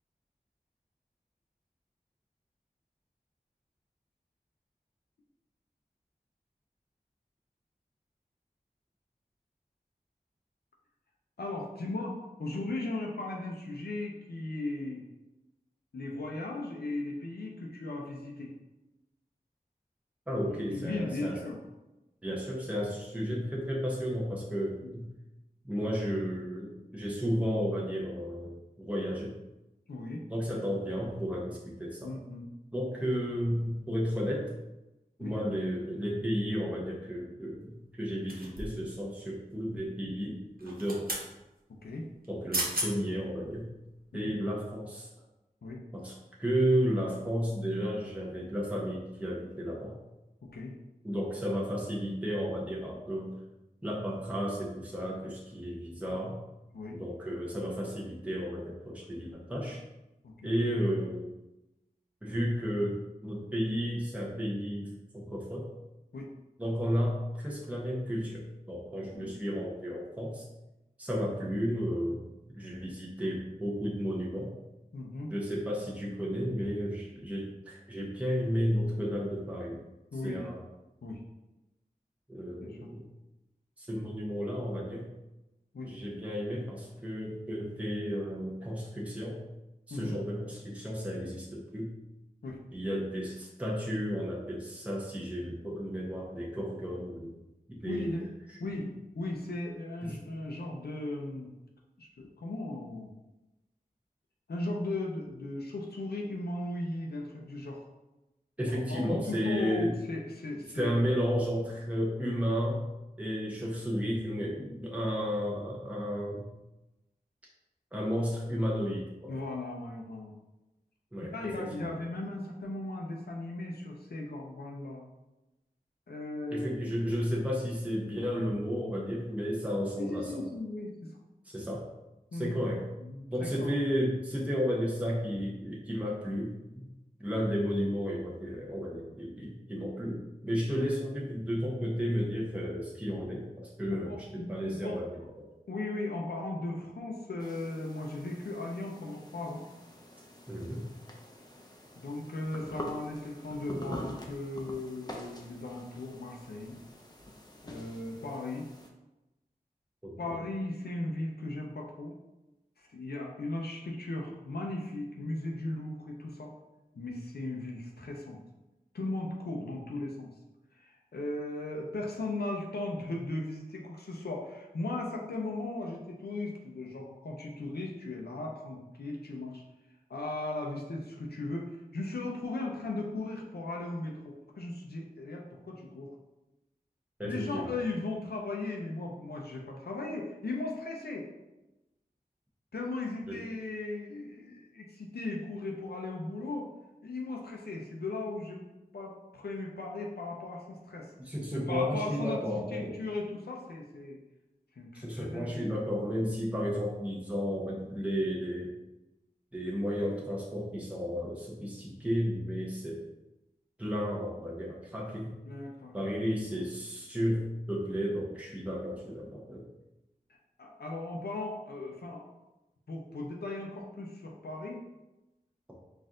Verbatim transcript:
Alors, dis-moi, aujourd'hui, j'aimerais parler d'un sujet qui est les voyages et les pays que tu as visités. Ah, ok, Les c'est villes, un- c'est bien un- sûr. bien sûr, c'est un sujet très, très passionnant parce que moi, je, j'ai souvent, on va dire, euh, voyagé. Oui. Donc, ça tombe bien, on pourra discuter de ça. Mhm. Donc, euh, pour être honnête, moi, Oui. les, les pays, on va dire, que, que, que j'ai visités, ce sont surtout des pays d'Europe. OK. Donc, le premier, on va dire, et Mhm. la France. Oui. Parce que la France, déjà, j'avais de la famille qui habitait là-bas. OK. Donc, ça m'a facilité, on va dire, un peu la paperasse et tout ça, tout ce qui est visa. Oui. Donc, euh, ça m'a facilité, on va dire, comme je t'ai dit, la tâche. OK. Et euh, vu que notre pays, c'est un pays francophone, Oui. donc on a presque la même culture. Donc, quand je me OK. suis rendu en France, ça m'a plu. Euh, j'ai visité beaucoup de monuments. Mhm. Je ne sais pas si tu connais, mais j'ai j'ai bien aimé Notre-Dame de Paris. C'est Oui. un, Oui. Bien sûr. euh, ce monument-là, on va dire. Oui. J'ai bien aimé parce que côté euh, construction, ce Mhm. genre de construction, ça n'existe plus. Oui. Il y a des statues, on appelle ça, si j'ai une bonne mémoire, des gorgones, ou Oui. des... les- Oui. Oui. C'est un, un genre de... je- Comment? Un genre de, de, de chauve-souris humanoïde, un truc du genre. Or, or, Effectivement, plutôt, c'est c'est, c'est, c'est un c'est- mélange entre humain et chauve-souris, mais un, un, un monstre humanoïde, quoi. Voilà, ouais, voilà. Ouais, Ah, il y, a- il y effectivement. avait même un certain moment un dessin animé sur ces gorgones-là. Euh, Effect- Je ne sais pas si c'est bien le mot, on va dire, mais ça Si, ressemble si, à ça. si, si, oui, c'est ça. C'est ça? C'est Mhm. correct. Donc, C'est correct. c'était, c'était, on va dire, ça qui, qui m'a plu. L'un des monuments, on va dire, on va dire, qui, qui, qui m'ont plu. Mais je te laisse de, de ton côté me dire euh, ce qu'il en est, parce que euh, Bon, je t'ai pas laissé, on bon, va dire. oui, oui, en parlant de France, euh, moi j'ai vécu à Lyon pendant trois ans. Mhm. Donc euh, ça m'a laissé le temps de voir un peu les alentours, Marseille, euh, Paris. Ok. Paris, c'est une ville que j'aime pas trop. Il y a une architecture magnifique, musée du Louvre et tout ça, mais c'est une ville stressante. Tout le monde court dans tous les sens. Euh, personne n'a le temps de, de visiter quoi que ce soit. Moi, à un certain moment, j'étais touriste. Genre, quand tu es touriste, tu es là, tranquille, tu marches à la visiter de ce que tu veux. Je me suis retrouvé en train de courir pour aller au métro. Après, je me suis dit, Riyad, pourquoi tu cours? Les gens, Effectivement. eux, ils vont travailler, mais moi, moi, je n'ai pas travaillé. Ils m'ont stressé. Tellement ils Oui. étaient excités et couraient pour aller au boulot, ils m'ont stressé. C'est de là où j'ai pas trop aimé Paris par rapport à son stress. Sur ce Par point-là, je rapport à suis son d'accord. Mais architecture et tout ça, c'est c'est- c'est une très sur ce très point, belle je suis ville. d'accord. Même si, par exemple, ils ont les, les, les moyens de transport qui sont euh, sophistiqués, mais c'est plein, on va dire, à craquer. Bien craqué. Paris, c'est surpeuplé, donc je suis d'accord, je suis d'accord. Alors en parlant, euh, enfin, pour, pour détailler encore plus sur Paris,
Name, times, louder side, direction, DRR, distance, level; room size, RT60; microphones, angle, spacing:
voice 1, 11.4-15.0 15.9-18.5 20.4-21.6 24.8-24.9 29.9-30.2 32.0-32.5 35.2-35.3 41.8-42.0 44.1-44.3 45.6-45.8 50.4-50.8 56.1-56.3 56.7-57.0 60.2-60.5 66.1-66.3 69.1-69.3 74.9-75.3 80.1-80.5 81.0-81.2 82.6-82.8 85.7-85.9 89.9-90.2 92.4-92.6 97.8-98.3 98.6-98.9 99.1-101.5 102.0-103.1 104.5-107.8 108.7-110.9 119.3-120.3 121.2-125.0 126.1-126.8 130.0-131.2 132.3-132.6 133.0-133.7 144.0-144.5 144.8-145.0 145.7-149.6 152.0-156.8 157.6-158.6 160.2-162.2 162.8-166.5 166.9-168.4 168.9-170.3 170.7-179.6 180.1-186.1 187.2-191.3 192.7-196.7 197.0-198.6 198.9-201.1 201.5-202.4 202.7-204.2 204.7-205.7 215.5-215.9 220.3-222.3 222.9-224.8, left 2 dB, 90° left, 0 dB, 0.6 m, -37 dB
voice 2, 20.3-21.4 22.2-25.1 25.6-29.3 30.3-32.2 32.7-34.5 35.2-41.1 42.3-43.7 44.1-45.1 45.9-46.1 46.4-50.0 51.0-53.3 53.8-56.4 56.9-59.8 60.4-61.3 62.2-63.0 63.2-65.7 66.6-70.4 71.0-74.5 75.3-79.8 80.2-80.6 82.3-83.0 83.8-85.1 85.8-89.4 89.9-91.9 92.7-97.4 97.7-98.1 100.0-100.2 108.6-109.9 110.7-112.8 113.2-116.5 117.9-119.3 121.1-121.9 126.5-130.4 131.4-131.8 132.3-132.8 133.3-136.9 137.2-145.5 150.5-150.9 160.0-160.3 187.2-187.8 193.3-193.4 201.2-202.9 204.9-208.7 209.5-213.0 213.8-215.4 215.9-219.6, equal, 10° right, -4 dB, 0.9 m, -33 dB
sound 1, 38.3-38.9 40.6-41.3 42.2-42.3 42.5-42.9 43.4-43.6, right 1 dB, 70° right, 1.0 m, -34 dB
sound 2, 147.4-158.9, left 1 dB, 25° left, 0.7 m, -46 dB
4.2 x 2.6 x 3.6 m, 0.99 s
wide cardioid pair, 40°, 16 cm